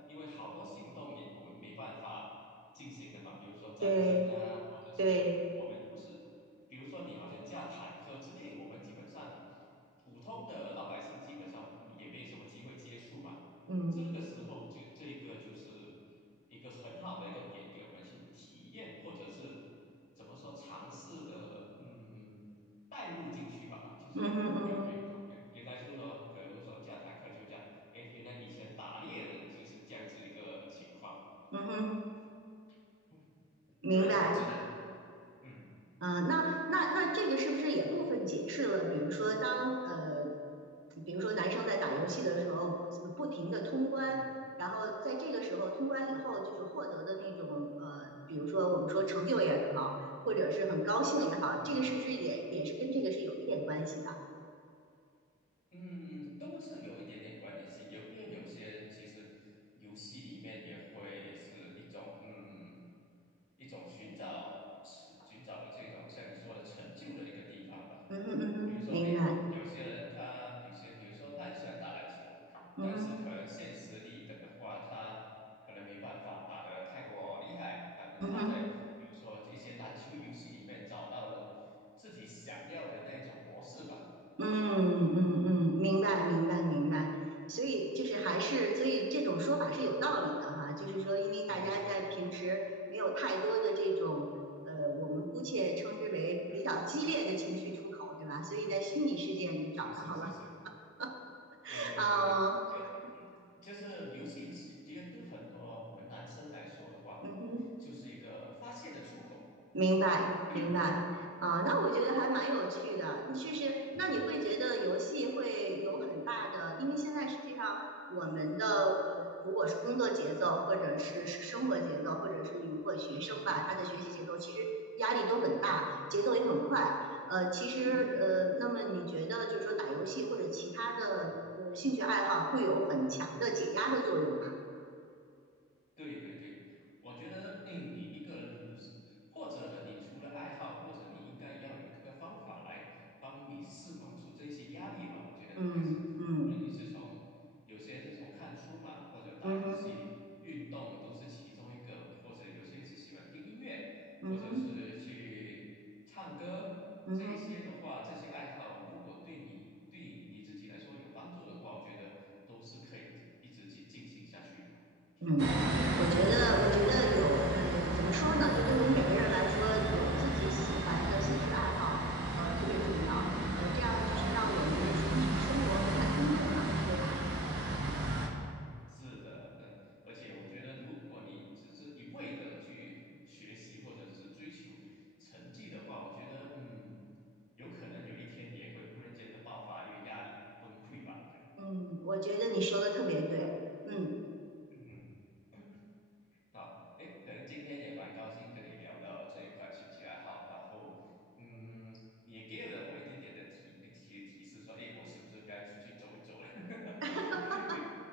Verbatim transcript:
因为好多行动也不没办法进行的嘛，比如说战争对啊，或者是对我们不是，比如说你好像驾坦克之类，我们基本上普通的老百姓基本上嗯也没什么机会接触嘛。这嗯个时候就这个就是一个很好的一个点，给我们去体验或者是怎么说尝试的，嗯，带入进去吧，就是嗯哼嗯哼，原原原原来就是说，比如说驾坦克就这样，诶，原来以前打猎的就是这样子一个情况。嗯哼，明白。这个，嗯，嗯，那那那这个是不是也部分解释了，比如说当呃，比如说男生在打游戏的时候，不停的通关，然后在这个时候通关以后，就是获得的那种呃，比如说我们说成就也好，或者是很高兴也好，这个是不是也也是跟这个是有一点关系的？嗯，都是有一点点关联性，有因为有些其实游戏里面也会是一种嗯一种寻找寻找这种像你说的成就的一个地方吧。嗯哼嗯哼，比如说，诶，明白。有些人他有些，比如说他很喜欢打篮球，但是嗯哼可能现实里的话，他可能没办法打得太过厉害，但是他在嗯哼比如说一些篮球游戏里面找到了自己想要的那一种模式吧。嗯嗯嗯，明白明白明白。所以就是还是，所以这种说法是有道理的哈。就是说，因为大家在平时没有太多的这种呃，我们姑且称之为比较激烈的情绪出口，对吧？所以在虚拟世界里找是到了。是是是，对对对，嗯就就是游戏是这个对很多我们男生来说的话，嗯哼。就是一个发泄的出口。明白，明白啊，那我觉得还蛮有趣的。就是那你会觉得游戏会有很大的，因为现在实际上我们的呃，如果是工作节奏，或者是是生活节奏，或者是如果学生吧，他的学习节奏其实压力都很大，节奏也很快。呃，其实呃，那么你觉得就是说打游戏或者其他的呃兴趣爱好会有很强的解压的作用吗？对对对，我觉得，诶，你一个人，或者你除了爱好，或者你应该要有一个方法来帮你释放出这些压力吧。我觉得应该是，嗯嗯无论你是从有些是从看书嘛，或者打嗯哼游戏、运动都是其中一个，或者有些是喜欢听音乐，或者嗯哼是去唱歌，这一嗯哼。些的话，这些爱好如果对你对你自己来说有帮助的话，我觉得都是可以一直去进行下去的。嗯，我觉得，我觉得有，呃，怎么说呢？就对于每个人来说，有自己喜欢的兴趣爱好，呃，特别重要。呃，这样就是让我们生活更加平衡嘛，对吧？是的，呃，而且我觉得，如果你只是一味的去学习或者是追求成绩的话，我觉得，嗯，有可能有一天也会忽然间的爆发，因为压力崩溃吧。我觉得，嗯，我觉得你说的特别对。嗯嗯，好，诶，可能今天也蛮高兴跟你聊到这一块兴趣爱好，然后，嗯，也给了我一点点的提提提示，说，诶，我是不是该出去走一走了？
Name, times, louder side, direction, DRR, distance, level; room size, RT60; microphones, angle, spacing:
voice 1, 0.1-2.3 2.7-5.2 5.6-6.2 6.7-9.4 10.0-13.4 13.9-15.9 16.5-19.6 20.2-22.4 22.9-24.3 24.6-25.0 25.3-27.6 27.9-31.2 33.1-33.3 33.9-34.6 35.4-35.7 44.1-44.3 51.0-51.2 51.6-51.7 55.7-62.7 63.6-64.6 64.8-68.0 68.7-69.2 69.5-75.2 75.6-78.7 79.0-81.5 82.0-84.0 87.9-88.0 91.5-92.0 96.5-96.8 99.8-100.5 101.7-102.3 102.7-102.8 103.1-103.3 103.5-107.2 107.8-109.4 110.5-110.8 113.9-114.0 123.3-123.6 127.8-128.0 130.8-131.0 136.0-146.0 146.3-147.2 147.7-150.0 150.4-153.9 154.3-155.6 156.1-156.7 157.1-159.7 159.9-163.1 163.4-164.7 165.5-165.7 174.8-175.5 178.9-179.8 180.0-186.9 187.6-191.4 194.7-195.1 195.5-195.8 196.5-200.9 201.4-202.0 202.2-207.8, left 1 dB, 45° left, -4 dB, 2.4 m, -48 dB
voice 2, 3.8-4.3 5.0-5.5 13.7-14.0 24.1-25.0 31.5-32.0 33.8-34.5 36.0-40.3 41.0-54.2 68.1-69.4 72.8-73.2 78.2-78.5 84.4-87.2 87.5-94.3 94.6-100.3 100.6-100.7 101.0-101.2 101.6-102.7 107.2-107.7 109.7-124.7 125.0-134.5 145.6-146.6 149.4-149.9 154.2-154.7 157.1-157.5 165.2-177.2 191.6-194.2 207.0-207.8, right 2 dB, 85° right, 3 dB, 1.0 m, -33 dB
sound 1, 165.4-178.3, right 1 dB, 60° right, 1.3 m, -34 dB
16.5 x 6.8 x 2.4 m, 2.3 s
head